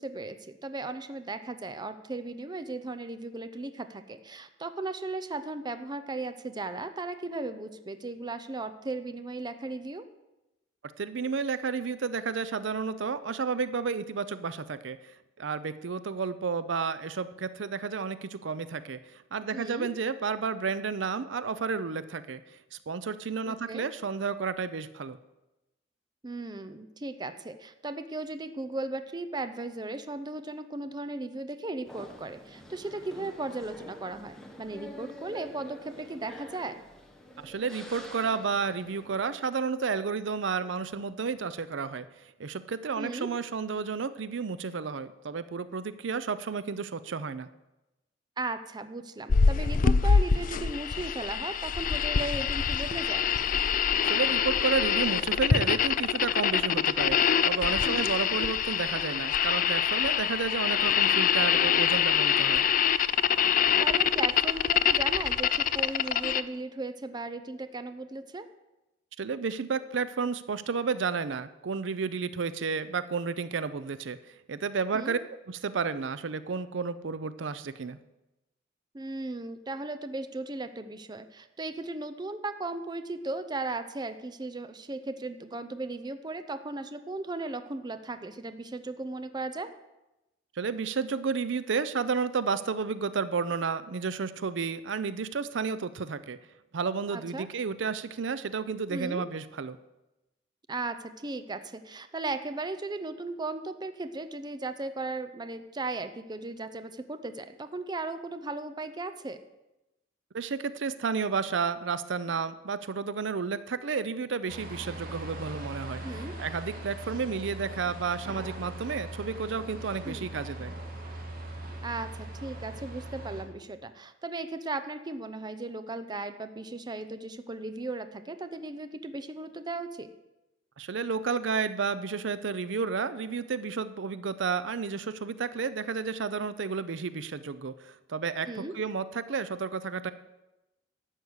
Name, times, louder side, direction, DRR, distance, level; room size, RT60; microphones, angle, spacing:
voice 1, 0.0-10.1 19.5-19.9 23.5-23.9 26.2-36.8 43.0-43.3 48.4-53.3 57.8-58.1 63.8-68.5 74.9-75.2 78.9-89.7 97.1-97.5 98.9-99.2 100.7-109.4 116.0-116.4 120.0-120.3 121.8-130.1 138.5-138.8, right 2 dB, 25° right, 10 dB, 0.6 m, -36 dB
voice 2, 11.0-15.0 15.4-22.4 22.7-25.2 37.4-42.1 42.4-47.5 54.0-62.7 69.2-75.2 75.5-78.0 90.6-96.4 96.7-99.8 110.3-116.0 116.4-120.7 130.8-140.1, right 5 dB, 80° right, 14 dB, 0.5 m, -31 dB
sound 1, 31.8-39.2, equal, 5° left, 1.3 m, -47 dB
Radio Static, 49.3-66.4, left 7 dB, 45° left, 0.4 m, -25 dB
sound 2, 114.5-123.4, right 1 dB, 50° right, 2.0 m, -40 dB
12.0 x 8.2 x 6.3 m, 0.98 s
head